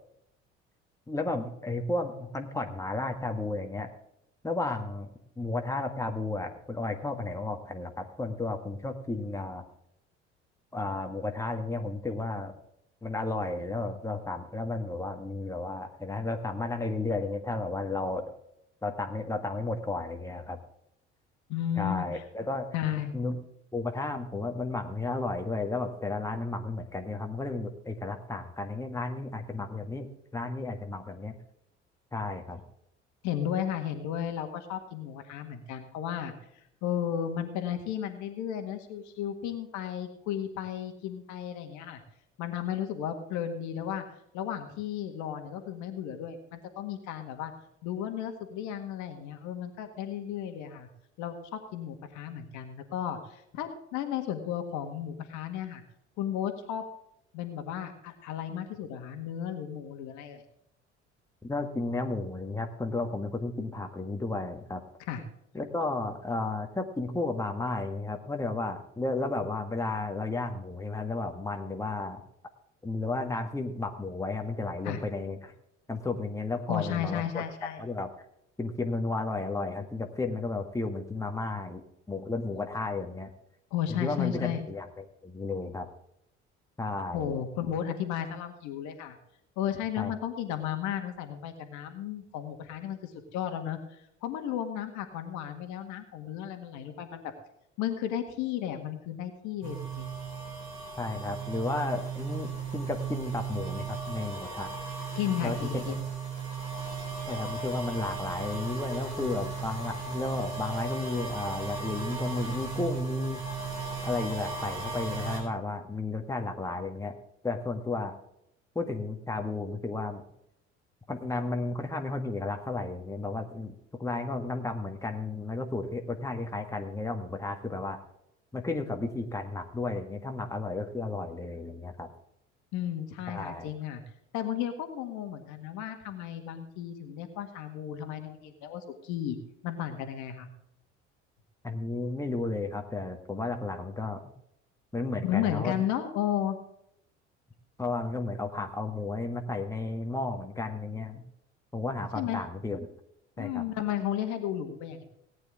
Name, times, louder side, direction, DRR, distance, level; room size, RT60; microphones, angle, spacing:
voice 1, 1.1-3.9 4.4-5.1 5.4-9.6 10.7-12.5 13.0-18.3 18.8-20.6 21.8-22.7 23.1-23.4 23.7-31.4 32.1-32.6 61.4-64.8 65.5-72.2 72.8-75.5 75.9-77.4 77.8-78.1 78.6-81.8 82.1-83.3 83.9-85.9 86.8-87.3 90.0-90.1 101.0-104.7 105.4-106.0 107.3-113.4 114.0-117.2 117.4-118.2 118.8-120.2 121.1-128.0 128.5-132.1 133.3-133.7 141.6-144.2 144.9-145.7 147.8-151.2 151.7-152.8 153.4-153.6, left 3 dB, 10° left, 4 dB, 1.8 m, -33 dB
voice 2, 21.5-22.2 22.7-23.1 33.2-36.3 36.8-42.0 42.4-44.0 44.3-47.5 47.8-50.9 51.2-55.8 56.2-56.9 57.3-60.4 65.1-65.2 74.8-75.0 76.7-77.8 83.7-84.6 87.1-89.2 89.6-97.3 97.8-100.1 105.2-106.0 132.7-134.0 134.3-139.4 139.6-140.5 145.2-146.6 152.1-152.4 153.4-155.0, left 10 dB, 55° left, 7 dB, 1.8 m, -34 dB
sound 1, 99.6-115.4, right 5 dB, 60° right, 4.5 m, -36 dB
18.0 x 9.7 x 3.6 m, 0.77 s
figure-of-eight pair, 55°, 35 cm